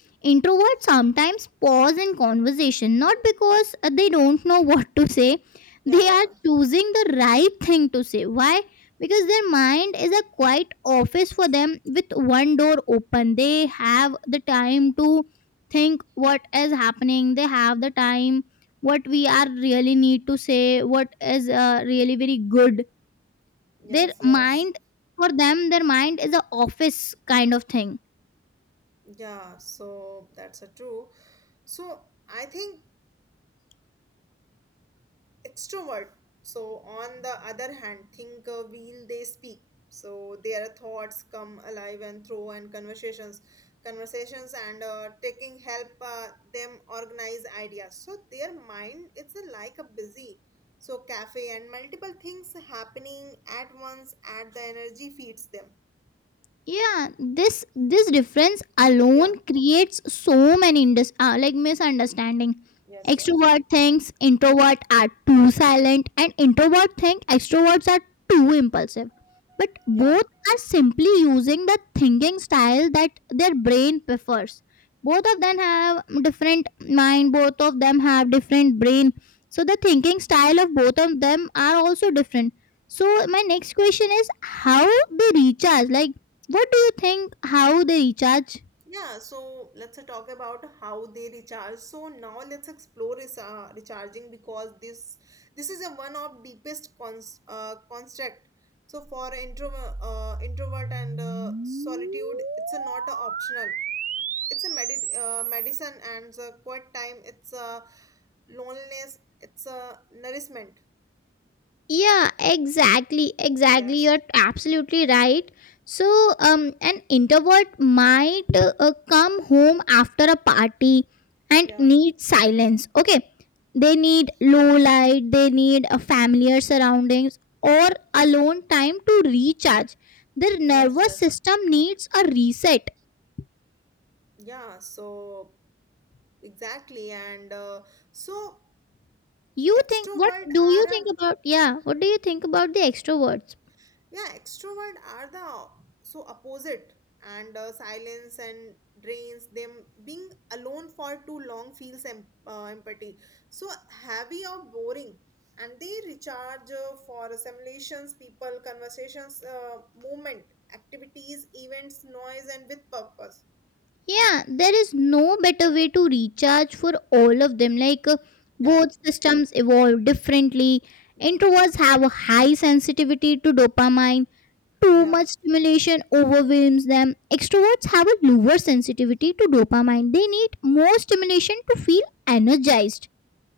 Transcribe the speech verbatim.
Introverts sometimes pause in conversation not because uh, they don't know what to say, they are Yeah. choosing the right thing to say. Why? Because their mind is a quiet office for them with one door open. They have the time to think what is happening, they have the time what we are really need to say, what is uh, really very good. Their Yes, yes. mind, for them their mind is a office kind of thing. Yeah, so that's a true. So I think extrovert. So on the other hand, think uh, while they speak. So their thoughts come alive and through and conversations, conversations and uh, taking help uh, them organize ideas. So their mind it's a, like a busy. So cafe and multiple things happening at once at the energy feeds them. Yeah, this this difference Yeah. alone creates so many indus- uh, like misunderstanding. Yes, yes. Extrovert thinks introvert are too silent, and introvert think extroverts are too impulsive, but Yeah. both are simply using the thinking style that their brain prefers. Both of them have different mind, both of them have different brain, so the thinking style of both of them are also different. So my next question is how they recharge. Like, what do you think how they recharge? Yeah, so let's uh, talk about how they recharge. So now let's explore is uh, recharging because this this is a one of deepest cons uh, construct. So for introvert uh, introvert and uh, solitude, it's a not a optional. It's a medi- uh, medicine and a quiet time. It's a loneliness. It's a nourishment. Yeah, exactly, exactly. Yes. You're absolutely right. So, um, an introvert might uh, uh, come home after a party and Yeah. need silence. Okay, they need low light, they need a familiar surroundings or alone time to recharge. Their Yes. nervous Yes. system needs a reset. Yeah. So exactly, and uh, so You think what extrovert do you are think a about yeah? What do you think about the extroverts? yeah extrovert are the so opposite and uh, silence and drains them being alone for too long feels em- uh, empathy so heavy or boring and they recharge uh, for simulations people conversations uh, movement activities events noise and with purpose. Yeah, there is no better way to recharge for all of them. Like uh, Yeah. both systems evolve differently. Introverts have a high sensitivity to dopamine. Too Yeah. much stimulation overwhelms them. Extroverts have a lower sensitivity to dopamine. They need more stimulation to feel energized.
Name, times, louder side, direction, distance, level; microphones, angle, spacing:
voice 1, 0.2-5.4 5.9-8.7 9.0-15.2 15.7-18.4 18.8-22.8 23.9-24.7 25.2-28.0 56.7-62.5 63.1-68.0 68.3-69.1 69.6-74.5 75.0-79.1 79.5-82.5 83.0-86.1 86.5-88.6 111.9-115.4 115.9-121.0 121.5-123.2 123.7-127.3 127.6-129.9 130.4-132.8 139.6-143.4 164.1-168.2 168.6-170.8 171.2-174.3 174.8-183.0, left 5 dB, 50° left, 0.4 m, -18 dB
voice 2, 5.8-6.4 23.8-24.5 29.0-32.8 35.4-36.2 36.4-39.6 39.9-50.4 50.8-55.7 59.1-59.4 62.9-63.4 69.1-70.2 88.9-98.4 98.9-103.8 104.5-108.2 108.5-110.7 113.7-113.9 121.6-121.9 130.6-131.2 134.4-135.5 136.4-138.6 139.7-141.1 143.8-146.9 147.2-155.2 155.6-163.4 168.6-168.8 174.9-175.2, right 2 dB, 20° right, 1.6 m, -39 dB
sound 1, 99.0-105.8, right 6 dB, 45° right, 1.1 m, -31 dB
head